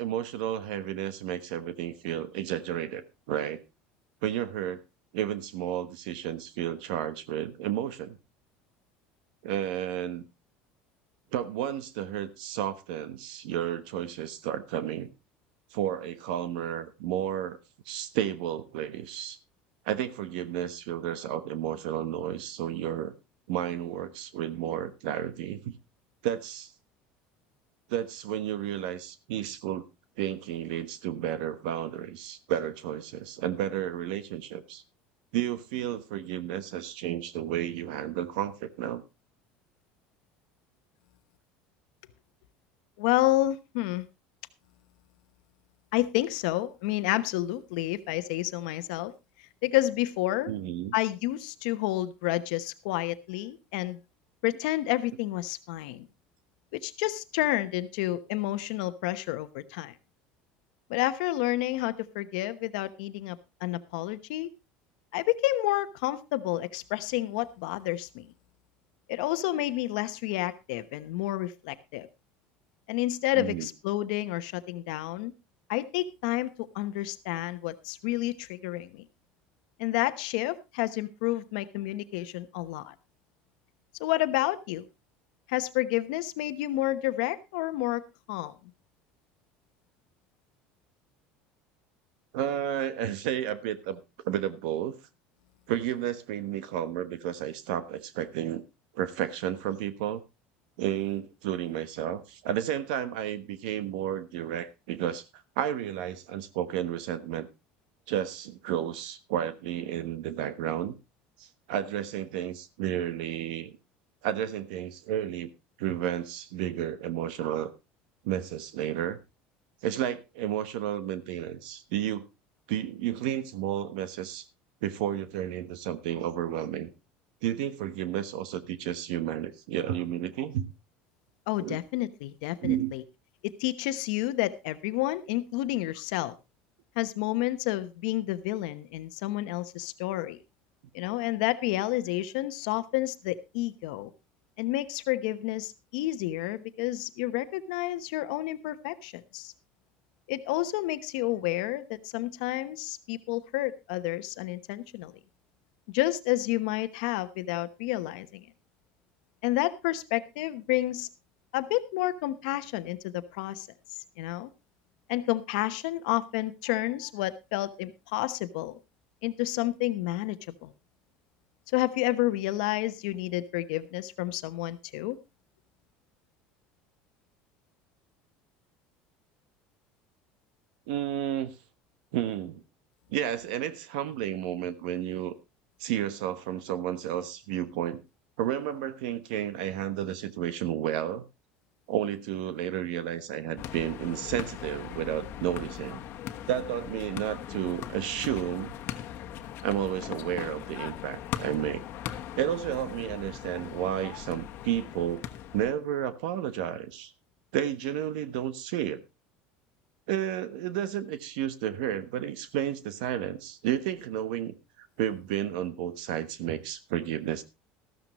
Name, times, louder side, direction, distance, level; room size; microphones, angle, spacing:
voice 1, 0.0-3.6 4.2-4.8 5.1-8.2 9.4-10.2 11.3-15.1 15.7-17.6 17.9-19.4 19.9-23.1 23.5-25.8 26.2-26.7 27.9-29.8 30.2-34.8 35.3-39.0 50.5-50.9 73.3-73.7 92.3-95.0 95.7-98.6 98.9-100.2 100.8-107.5 108.1-110.9 111.7-113.7 114.2-115.5 115.8-117.7 118.2-119.2 119.8-122.2 122.7-124.4 124.8-126.9 127.4-130.7 131.6-131.8 132.6-133.0 180.9-181.6 182.1-182.6 183.1-185.3 185.8-188.0 188.4-191.2 191.9-196.0 196.5-198.7 199.6-201.8 202.4-205.2 205.5-207.1 207.5-209.0 210.1-214.5 215.0-217.4, right 11 dB, 85° right, 1.2 m, -32 dB
voice 2, 43.0-44.0 45.9-49.1 49.6-50.5 50.9-54.0 54.4-56.1 56.7-59.9 60.9-64.5 65.1-68.3 69.1-72.1 72.9-75.3 75.7-79.0 79.8-82.9 84.0-84.9 85.5-88.0 88.3-88.5 131.5-133.0 133.4-136.3 137.0-140.4 140.9-144.1 144.6-149.5 150.3-155.1 155.9-158.5 159.4-161.1 161.5-163.7 164.2-164.5 165.1-168.8 169.2-170.7 171.7-175.2, left 16 dB, 85° left, 1.0 m, -30 dB
sound 1, 193.6-205.7, left 11 dB, 55° left, 1.3 m, -40 dB
13.5 x 13.5 x 3.1 m
supercardioid pair, 115°, 5 cm